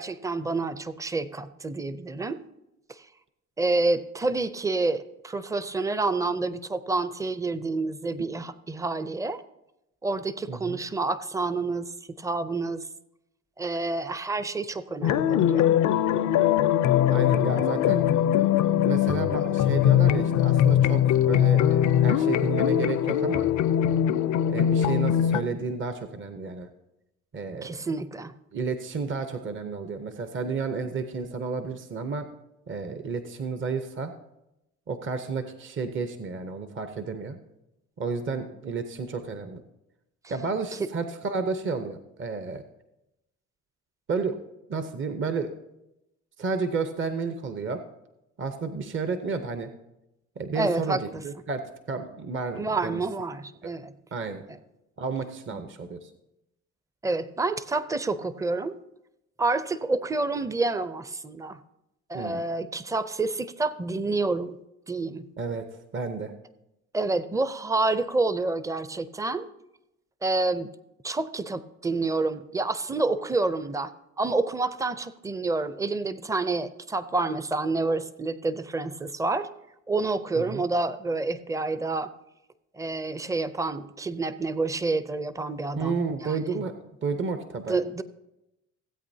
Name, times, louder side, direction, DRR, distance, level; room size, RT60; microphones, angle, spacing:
voice 1, 0.0-2.4 2.9-3.1 3.6-9.4 10.0-12.8 13.6-15.7 27.6-28.3 50.6-51.2 52.5-53.9 55.5-55.6 57.0-58.8 59.4-61.6 62.1-64.6 64.9-65.3 66.9-69.5 70.2-70.7 71.0-73.9 74.2-79.5 79.9-82.1 82.7-86.6 87.7-88.0, right 3 dB, 10° right, 14 dB, 0.5 m, -28 dB
voice 2, 10.5-10.8 17.1-18.1 18.8-23.5 24.5-26.7 27.3-27.8 28.5-32.3 32.7-34.1 34.9-37.4 38.0-39.6 40.3-42.6 44.1-44.4 44.7-45.5 46.4-47.8 48.4-49.7 50.4-53.0 54.1-54.4 55.0-56.1 62.1-62.4 65.4-66.3 80.4-80.6 85.8-86.7 87.0-87.8, right 4 dB, 40° right, 8 dB, 0.8 m, -31 dB
sound 1, 15.0-25.4, left 10 dB, 70° left, 0.5 m, -21 dB
16.5 x 8.3 x 2.7 m, 0.89 s
cardioid pair, 90°, 30 cm